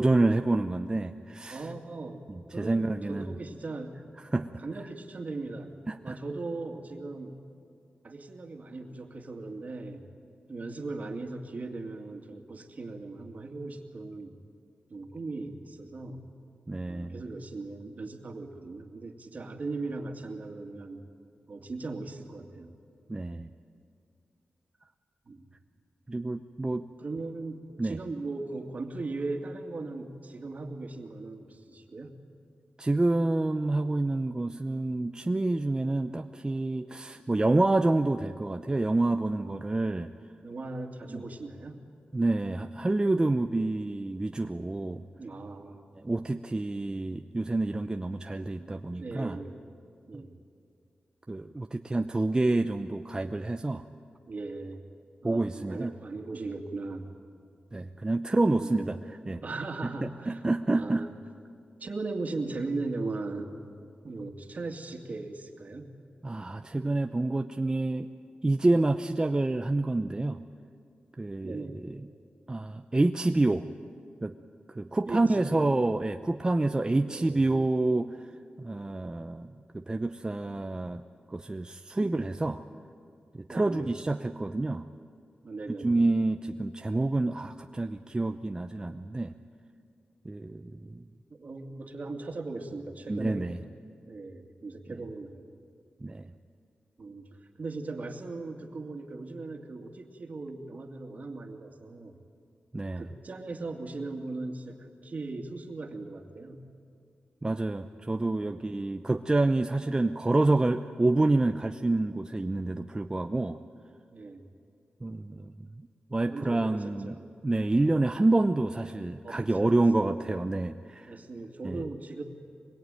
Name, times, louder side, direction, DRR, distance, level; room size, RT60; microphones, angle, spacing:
voice 1, 0.0-1.7 2.6-3.3 4.3-4.5 5.9-6.2 16.7-17.2 23.1-23.5 26.1-26.9 27.8-28.0 32.8-40.1 41.1-41.2 42.1-45.0 46.0-49.4 51.3-53.8 55.2-55.9 57.7-59.4 60.0-61.1 66.2-68.1 68.4-70.4 71.2-72.0 72.5-73.7 74.2-74.3 74.7-78.3 78.6-79.5 79.7-81.0 81.3-82.6 83.3-84.9 85.8-89.3 90.2-91.0 93.1-93.6 96.0-96.3 102.7-103.0 107.4-113.6 115.0-115.8 116.1-117.1 117.4-121.1 121.6-121.8, right 2 dB, 25° right, 7 dB, 0.7 m, -28 dB
voice 2, 1.5-2.2 2.5-4.0 4.6-5.7 6.0-7.4 8.0-10.1 10.5-14.3 14.9-16.2 16.9-21.0 21.5-22.7 25.3-25.5 27.0-32.2 39.4-39.6 40.4-41.8 45.2-45.8 48.6-49.7 50.1-50.4 54.3-54.8 55.2-57.1 58.6-59.0 59.4-60.4 60.7-61.1 61.8-63.5 64.0-65.9 71.4-71.8 75.1-75.7 77.0-77.4 82.0-82.1 83.5-84.0 85.4-86.0 91.3-93.5 94.1-95.5 97.0-97.3 97.6-102.2 103.0-106.6 114.1-114.5 116.2-117.3 117.8-117.9 119.2-120.1 121.1-122.2, right 3 dB, 50° right, 4 dB, 2.5 m, -38 dB
24.0 x 22.0 x 9.1 m, 2.4 s
cardioid pair, 70°, 3 cm